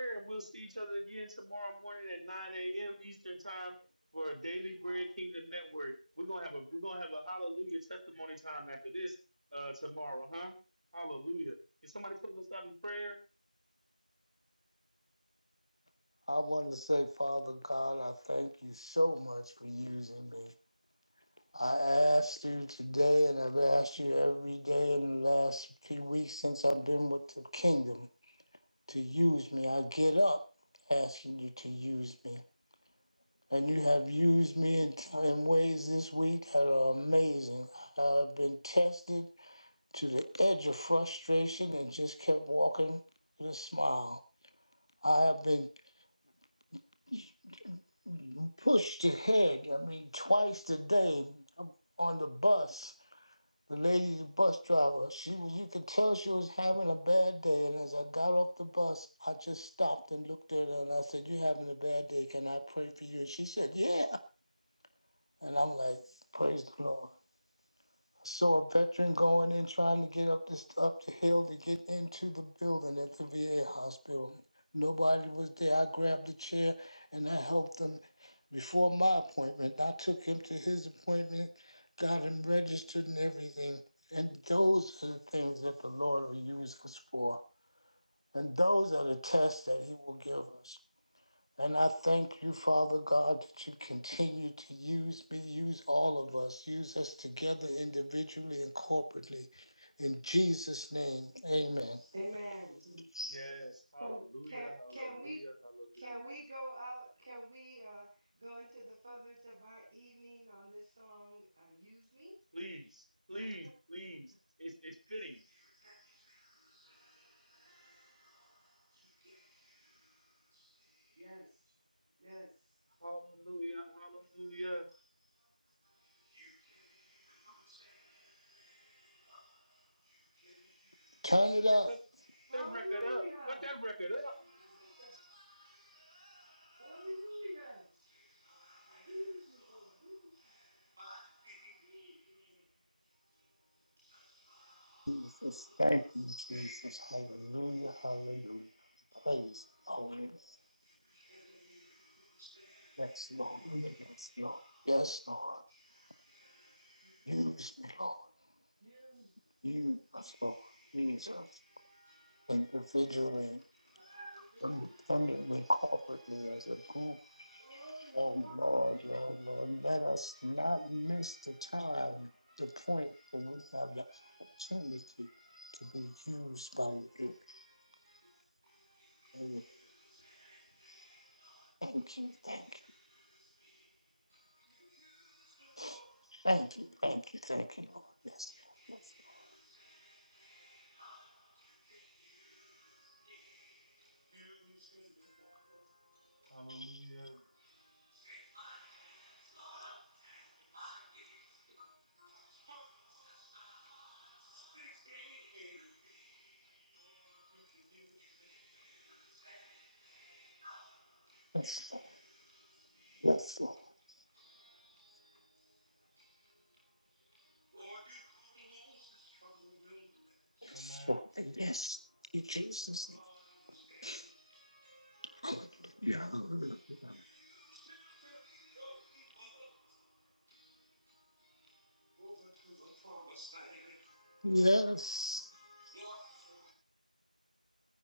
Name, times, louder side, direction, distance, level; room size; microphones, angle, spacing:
voice 1, 0.0-3.8 4.1-9.2 9.5-10.6 10.9-11.6 11.8-13.2 103.3-106.1 112.5-114.3 114.6-115.4 123.0-124.9 131.9-132.0 132.5-134.3 196.5-197.4 220.7-221.2, equal, 55° right, 3.7 m, -41 dB
voice 2, 16.3-20.5 21.5-28.1 28.9-30.4 30.9-32.4 33.5-39.6 39.9-43.0 43.4-44.2 45.0-45.7 47.1-51.7 52.0-52.9 53.7-64.2 65.4-66.0 66.3-67.1 68.2-74.4 74.7-83.8 84.1-87.4 88.3-90.8 91.6-99.6 100.0-102.0 103.2-103.4 131.2-131.9 145.1-146.7 147.1-148.7 149.2-150.4 153.0-154.6 154.9-155.6 157.3-158.3 159.6-160.6 160.9-161.5 162.5-163.6 164.6-167.2 168.1-172.3 172.6-174.1 174.6-175.3 175.6-177.3 179.3-179.6 181.8-182.8 185.8-186.0 186.4-188.5 188.9-189.0 196.7-197.0 211.5-212.0 213.2-213.8 220.6-222.0 222.3-223.2 224.0-224.3 225.4-227.2 234.4-235.5, left 1 dB, 35° left, 0.8 m, -32 dB
voice 3, 101.9-103.0 104.0-105.4 105.9-108.1 108.3-112.3 113.3-113.5 115.7-121.5 122.2-122.5 124.4-124.6 125.8-131.3 132.3-133.7 134.5-142.6 143.3-143.6 144.0-145.8 146.5-149.3 149.9-150.1 150.5-154.9 155.7-157.4 158.8-159.3 159.7-163.3 163.8-165.8 166.2-182.2 182.5-184.0 184.3-186.5 186.8-186.9 188.2-196.7 197.2-213.3 214.3-221.1 221.7-222.2 222.4-226.1 226.5-234.7 235.2-236.7, equal, 5° right, 1.0 m, -54 dB
20.5 x 9.5 x 4.1 m
figure-of-eight pair, 175°, 5 cm